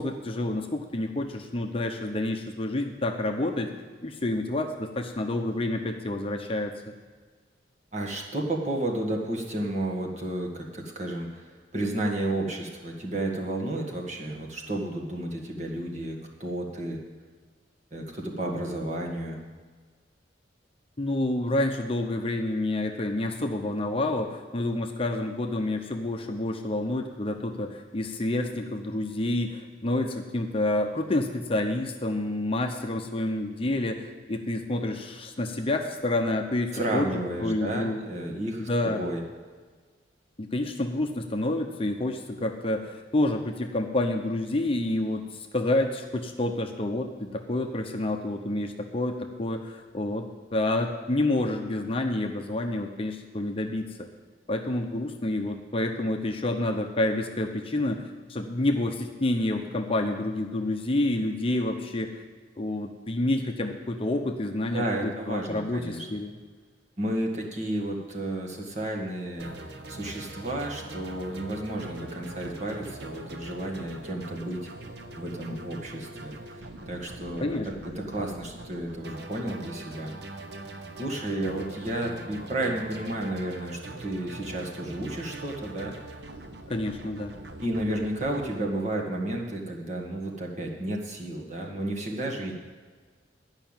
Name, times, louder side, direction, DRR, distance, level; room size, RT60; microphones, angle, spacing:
voice 1, 0.0-3.7 4.0-6.9 21.0-37.1 37.4-38.0 38.6-39.0 40.4-54.1 54.5-62.2 62.6-66.4 77.4-77.7 86.7-87.4, left 1 dB, 30° left, 4 dB, 0.7 m, -28 dB
voice 2, 7.9-17.0 17.9-19.4 36.7-39.2 64.7-66.1 67.0-74.7 75.2-76.6 76.9-80.1 81.0-86.1 87.6-92.6, right 1 dB, 40° right, 0 dB, 1.7 m, -32 dB
sound 1, 69.4-88.6, right 2 dB, 60° right, 1.0 m, -42 dB
11.5 x 5.7 x 8.9 m, 1.5 s
head